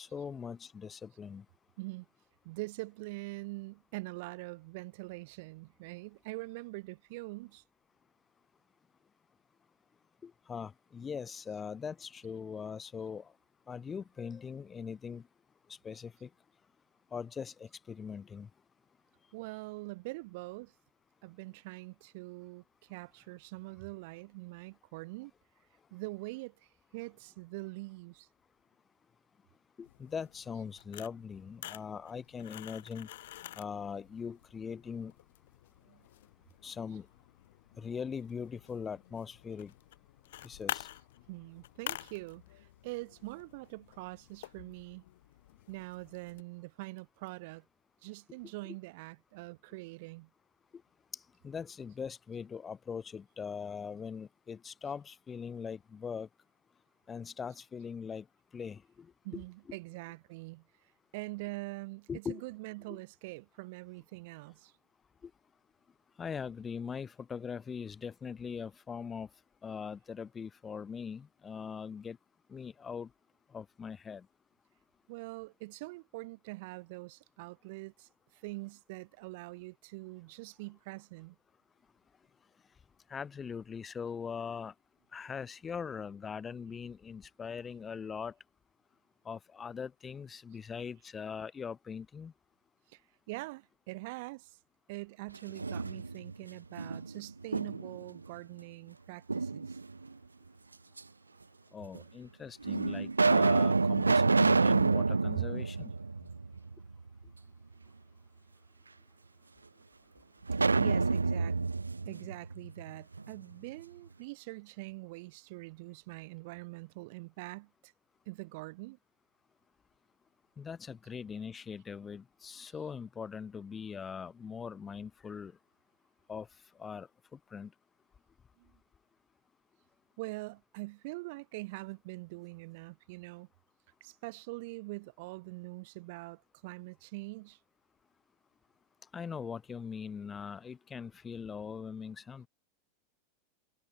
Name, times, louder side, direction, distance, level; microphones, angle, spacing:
voice 1, 0.0-1.5 10.2-13.3 13.7-15.3 15.7-16.3 17.1-18.5 29.8-33.1 33.5-35.1 36.6-37.1 37.8-39.7 40.4-40.9 51.1-56.3 57.1-58.3 58.5-59.4 59.7-59.8 62.1-62.4 62.9-63.0 65.2-65.3 66.2-69.3 69.6-72.2 72.5-73.1 73.5-74.3 83.1-84.7 85.1-88.3 89.2-92.3 101.7-105.9 120.6-125.5 126.3-126.5 126.8-127.7 139.1-142.5, left 6 dB, 20° left, 4.2 m, -41 dB
voice 2, 2.4-7.6 19.3-20.7 21.2-25.3 25.9-28.3 35.9-36.0 41.3-45.0 45.7-47.6 48.0-50.3 59.2-64.8 75.1-81.3 92.9-94.6 94.9-99.8 105.3-105.4 110.8-111.6 112.0-117.9 118.3-119.0 128.6-128.7 130.2-133.5 134.0-137.6, right 23 dB, 50° right, 1.2 m, -44 dB
sound 1, 29.8-46.4, left 14 dB, 55° left, 1.2 m, -48 dB
sound 2, 95.3-96.3 96.8-98.0 99.3-100.1 101.0-101.1 101.9-102.0 102.6-106.7 107.1-107.2 110.5-113.3, right 4 dB, 80° right, 0.7 m, -28 dB
figure-of-eight pair, 90°, 0 cm